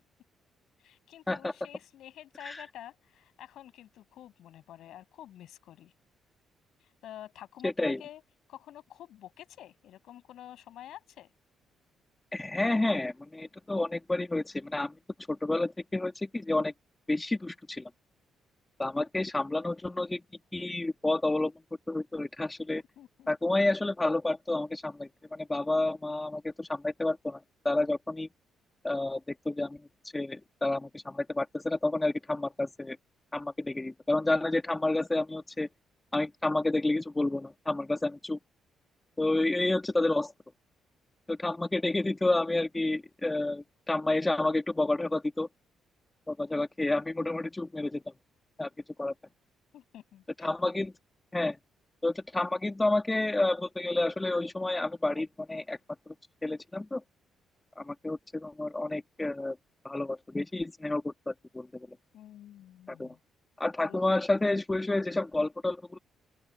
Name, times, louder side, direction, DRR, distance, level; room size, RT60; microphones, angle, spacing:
voice 1, 0.8-5.9 6.8-8.2 8.5-11.3 23.0-23.3 39.2-39.3 49.7-50.5 62.1-63.2 63.9-64.0, left 12 dB, 80° left, 6.2 m, -49 dB
voice 2, 7.6-8.0 12.3-15.0 15.3-16.7 17.1-17.9 18.8-20.2 20.5-21.5 21.9-22.8 23.3-28.3 28.8-29.2 29.5-29.8 30.1-33.0 33.3-35.7 36.1-38.4 39.2-40.3 41.3-45.5 46.3-48.0 48.6-48.7 49.0-49.1 50.4-50.9 51.3-51.6 52.0-55.8 56.1-56.2 56.4-57.0 57.8-59.6 59.8-61.9 62.9-63.1 63.6-66.0, left 2 dB, 15° left, 2.0 m, -30 dB
open air
cardioid pair, 90°, 0 cm